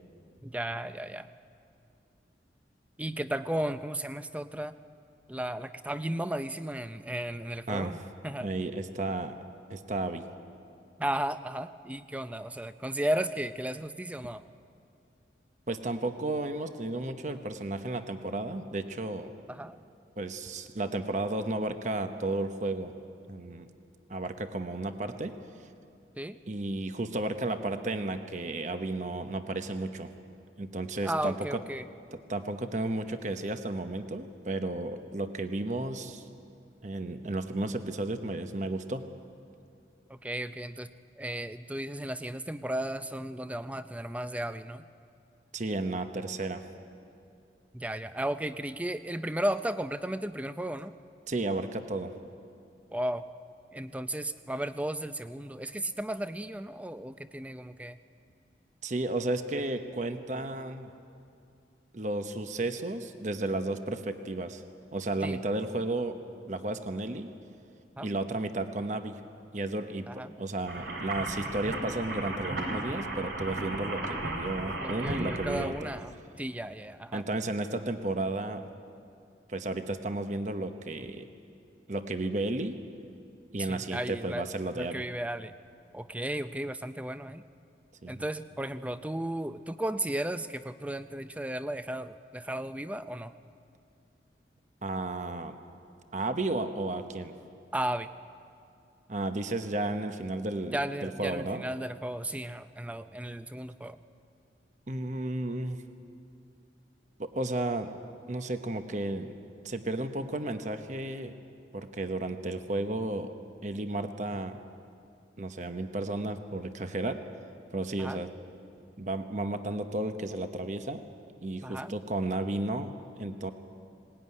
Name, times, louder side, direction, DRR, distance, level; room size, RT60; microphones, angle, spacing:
voice 1, 0.4-1.3 3.0-4.7 5.3-8.5 11.0-14.4 19.5-19.8 26.2-26.4 31.0-31.8 40.1-44.9 47.7-50.9 52.9-53.3 53.7-58.0 65.2-65.4 68.0-68.1 70.1-70.3 74.7-76.1 76.4-77.2 83.6-84.5 84.7-85.5 85.9-87.4 88.1-93.3 97.7-98.1 100.7-104.0 118.0-118.2 121.6-121.9, right 1 dB, 10° right, 11 dB, 0.5 m, -34 dB
voice 2, 8.4-9.4 9.7-10.3 15.7-19.3 20.2-22.9 23.3-23.7 24.1-25.3 26.5-30.1 30.6-31.6 32.1-36.2 36.8-39.1 45.5-46.6 51.3-52.1 58.8-60.9 61.9-64.6 64.9-66.2 66.4-67.3 68.0-69.2 69.5-70.1 70.4-75.9 77.1-78.6 79.5-81.3 81.9-82.8 83.5-85.0 88.0-88.2 94.8-95.6 96.1-97.3 99.1-101.6 104.9-105.8 107.2-107.9 108.3-109.3 109.6-111.3 111.7-113.3 113.6-114.6 115.4-117.2 117.7-118.3 119.0-121.0 121.4-123.5, right 2 dB, 45° right, 8 dB, 1.0 m, -33 dB
sound 1, 70.7-75.7, right 2 dB, 75° right, 3.4 m, -35 dB
20.0 x 19.0 x 9.6 m, 2.5 s
head